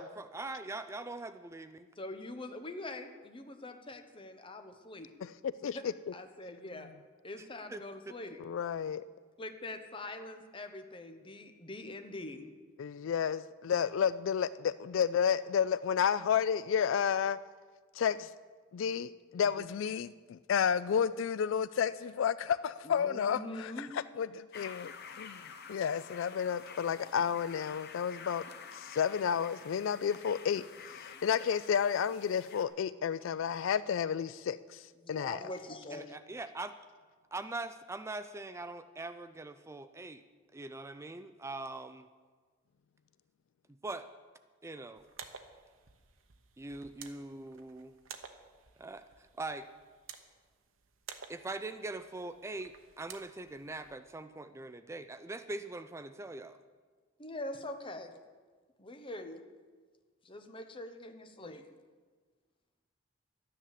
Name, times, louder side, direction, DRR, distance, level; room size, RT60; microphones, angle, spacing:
voice 1, 0.0-1.9 7.4-8.1 24.8-24.9 35.9-36.7 37.3-40.2 40.5-42.1 43.7-44.1 44.6-45.1 46.6-47.9 48.8-49.7 51.3-56.6, right 2 dB, 15° right, 11 dB, 0.4 m, -42 dB
voice 2, 2.0-5.1 5.6-5.7 6.1-6.9 7.2-8.4 9.4-12.5 22.8-23.9 35.0-36.1 57.2-58.1 58.8-59.4 60.2-61.7, left 2 dB, 25° left, 6 dB, 1.1 m, -43 dB
voice 3, 8.4-9.0 12.8-17.4 17.9-18.3 18.7-24.9 25.2-25.4 25.7-28.4 28.7-35.4, left 7 dB, 70° left, 16 dB, 0.3 m, -31 dB
sound 1, 24.5-32.6, left 6 dB, 50° left, 0.9 m, -49 dB
Radio Switch, 45.0-53.9, right 6 dB, 75° right, 1.1 m, -53 dB
12.0 x 10.0 x 7.5 m, 1.5 s
head